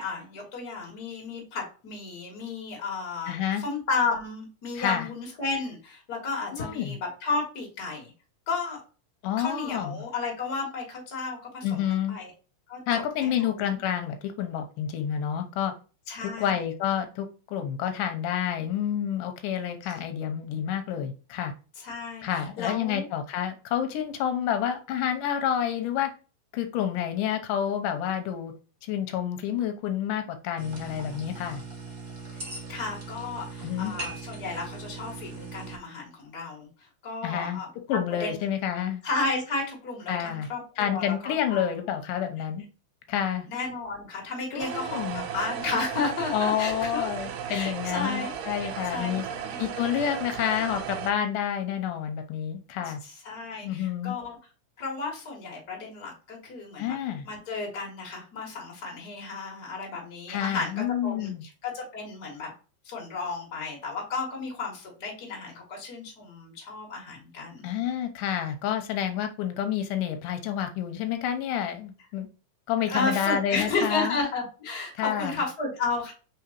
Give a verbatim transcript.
อ่า ยกตัวอย่าง มี มีผัดหมี่ มี อ่า อะฮะ ส้มตำ มีคย่ำวะ ุ้นเส้น แล้วก็อาจอืจะมีม แบบทอดปีกไก่ ก็อ๋ข้าวเหนียว อ อะไรก็ว่าไป ข้าวเจ้า ก็ผอือฮึ สมกันไป ก็ค่ะ ก็เป็นจบแค่นเมนูั้กลน าง ๆ แบบที่คุณบอกจริง ๆ อะเนาะ ก็ใชทุกวัย่ ก็ ทุกกลุ่มก็ทานได้ อืม โอเคเลยค่ะ ไอเดียดีมากเลย ค่ะ ใช่ ค่ะ แลแล้้วว ยังไงต่อคะ? เขาชื่นชมแบบว่าอาหารอร่อย หรือว่า คือกลุ่มไหนเนี่ยเขาแบบว่าดูชื่นชมฝีมือคุณมากกว่ากัน อะไรแบบนี้ค่ะ? ค่ะ ก็ อือฮึ อ่า ส่วนใหญ่แล้วเขาจะชอบฝีมือการทำอาหารของเรา ก็ อะฮะ อ่า ทุกกลตุา่มเลมประเด็น ยใช่ไหมคะ? ใช่ ๆ ทุกกลุ่มคเล่ย ะ ทั้งครอบทครัานว กันเกลแล้วก็ี้ยงทเาง ลยหรือเปล่าคะแบบนั้น? ค่ะ แน่นอนค่ะ ถ้าไม่เอกืลี้ยงก็ขอกลับม บ้านค่ะ อ๋อ เป็นอย่างงัใ้ชน ่ ใช่ค่ะ ใช่ มี มีตัวเลือกนะคะ ห่อกลับบ้านได้แน่นอนแบบนี้ ค่ะ ช ใช่ อือฮึ ก็ เพราะว่าส่วนใหญ่ประเด็นหลัก ก็คือเหมืออนแบบา มาเจอกันน่ะค่ะ มาสังสรรค์เฮฮา อะไรแบบนี้ ค่ะ ออาหารก็จะเป็น ืม ก็จะเป็นเหมือนแบบส่วนรองไป แต่ว่าก็ ก็มีความสุขได้กินอาหาร เขาก็ชื่นชมชอบอาหารกัน อา ค่ะ ก็แสดงว่าคุณก็มีเสน่ห์ปลายจวักอยู่ใช่ไหมคะเนี่ย? อือ ก็ไม่อธรา รมดาฝึก เลยนะคะ คข่ะ อบคุณค่ะ ฝึกเอาค่ะ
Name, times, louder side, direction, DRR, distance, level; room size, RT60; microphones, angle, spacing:
voice 1, 0.0-8.1 8.5-8.8 9.4-12.3 12.7-13.8 16.1-16.6 21.8-23.0 32.3-36.7 37.0-37.7 38.2-38.4 39.0-41.7 43.5-47.1 47.5-49.7 53.0-54.4 54.8-57.0 57.2-62.5 62.8-67.7 72.9-76.1, left 4 dB, 35° left, -1 dB, 2.0 m, -33 dB
voice 2, 3.3-3.7 4.8-5.1 6.5-7.0 9.2-10.0 11.6-12.2 12.9-15.7 16.4-21.5 22.2-26.1 26.5-28.5 28.8-31.6 33.6-34.0 37.2-37.6 37.9-39.0 40.1-40.5 40.8-42.7 43.1-43.5 44.5-45.2 46.3-49.2 49.6-53.0 53.6-54.2 56.8-57.3 60.3-61.4 67.6-72.3 72.7-74.2 75.0-75.4, left 9 dB, 85° left, 7 dB, 2.3 m, -29 dB
sound 1, 30.6-35.8, right 3 dB, 40° right, 1.0 m, -40 dB
sound 2, 44.6-51.1, right 8 dB, 90° right, 2.2 m, -35 dB
4.8 x 3.7 x 2.8 m, 0.34 s
omnidirectional pair, 3.7 m